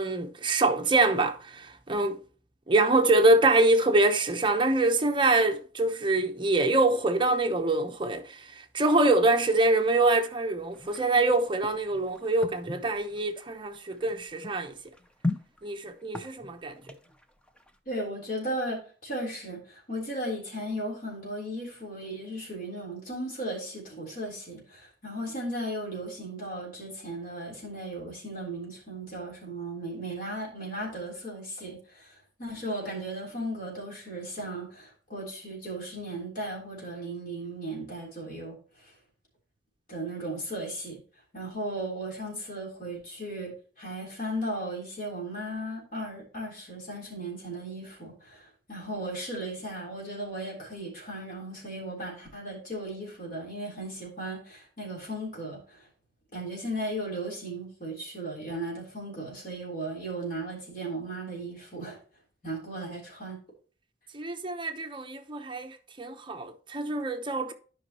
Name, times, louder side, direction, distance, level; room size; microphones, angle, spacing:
voice 1, 0.0-2.2 2.7-8.4 8.7-14.7 15.6-16.8 64.1-67.5, right 2 dB, 25° right, 0.8 m, -25 dB
sound 1, 10.7-17.8, left 2 dB, 5° left, 0.5 m, -38 dB
voice 2, 17.9-38.9 39.9-41.0 41.3-55.9 56.3-62.0 62.4-63.4, right 1 dB, 50° left, 3.5 m, -36 dB
11.5 x 5.3 x 2.9 m
head